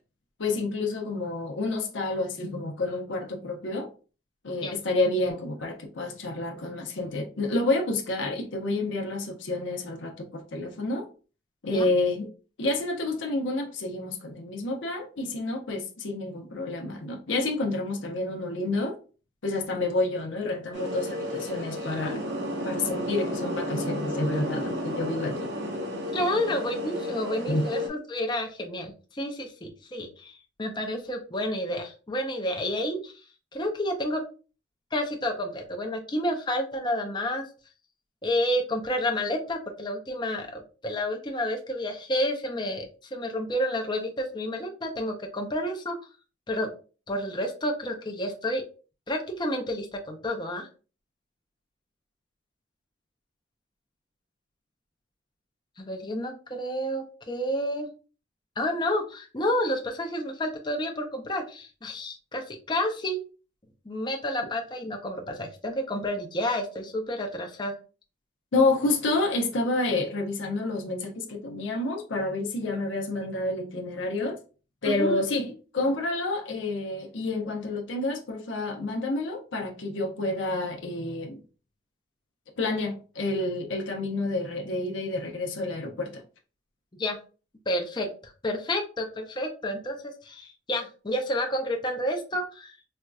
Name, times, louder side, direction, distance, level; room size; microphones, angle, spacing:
voice 1, 0.4-3.9 4.4-11.1 11.6-12.3 12.6-19.0 19.4-22.2 22.6-25.5 27.5-27.7 68.5-74.4 74.8-81.4 82.6-86.2, left 2 dB, 80° left, 0.7 m, -29 dB
sound 1, 20.7-27.9, equal, 65° right, 0.9 m, -32 dB
voice 2, 26.1-30.3 30.6-33.1 33.5-34.2 34.9-37.4 38.2-42.8 43.1-46.0 46.5-46.7 47.1-48.6 49.1-50.7 55.8-57.9 58.6-63.2 63.9-67.7 74.8-75.2 86.9-87.2 87.7-90.0 90.2-92.8, left 1 dB, 25° left, 0.6 m, -30 dB
4.3 x 2.5 x 2.3 m
head